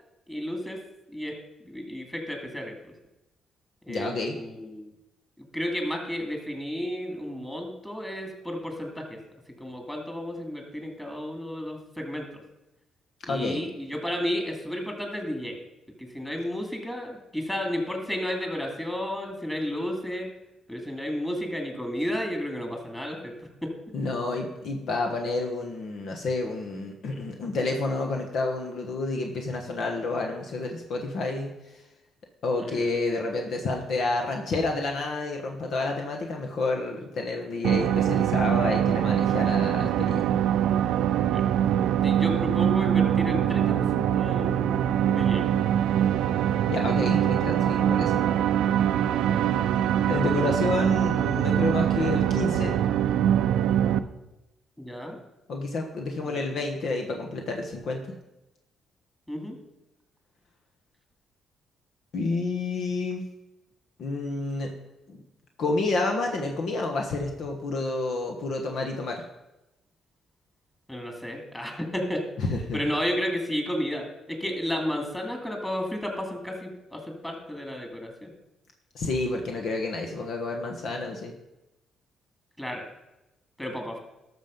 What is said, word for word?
y luces y, y efectos especiales. Pues. Ya, eh, ok. Creo que más que definir un monto es por porcentajes, así como cuánto vamos a invertir en cada uno de los segmentos. Okay. Y, y yo para mí es súper importante el D J, porque si no hay música, quizás no importa si no hay decoración, si no hay luces, pero si no hay música ni comida, yo creo que no pasa nada, ¿cierto? No, y, y para poner un, no sé, un, un teléfono conectado con Bluetooth y que empiecen a sonar los anuncios del Spotify, o que de repente salte a rancheras de la nada y rompa toda la temática, mejor tener un D J especializado ahí que le maneje a la experiencia. Y yo propongo invertir en treinta por ciento de D J. Ya, ok, treinta, sí, por eso. En decoración, yo creo más que el quince. Ya. O quizás dejémosle el veinte ahí para completar el cincuenta. Uh-huh. Y... Mmm, ¿comida? ¿Vamos a tener comida o va a ser esto puro, puro tomar y tomar? No lo sé. Pero no, yo creo que sí, comida. Es que las manzanas con las papas fritas pasan casi a ser parte de la decoración. Sí, porque no creo que nadie se ponga a comer manzanas, sí. Claro, pero papas.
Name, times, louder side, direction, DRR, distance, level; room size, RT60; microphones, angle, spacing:
voice 1, 0.3-0.8 1.1-1.4 1.6-2.8 3.9-4.9 5.4-9.2 9.6-12.4 13.3-15.6 16.0-20.3 20.7-23.3 23.6-23.7 32.6-32.9 38.2-38.3 41.3-41.4 42.0-45.4 49.2-49.4 54.8-55.2 56.2-56.5 59.3-59.6 70.9-72.2 72.7-78.3 82.6-82.9 83.6-84.0, equal, 10° left, 3 dB, 2.4 m, -32 dB
voice 2, 3.9-4.4 13.3-13.6 23.9-31.5 32.4-40.2 46.7-48.2 50.1-52.7 55.5-58.0 62.1-63.2 64.0-64.7 65.1-65.2 65.6-69.2 72.4-72.8 78.9-81.3, left 3 dB, 65° left, 2 dB, 1.3 m, -29 dB
sound 1, 37.6-54.0, right 10 dB, 85° right, 0.5 m, -23 dB
12.5 x 6.2 x 5.3 m, 0.95 s
cardioid pair, 90°, 0 cm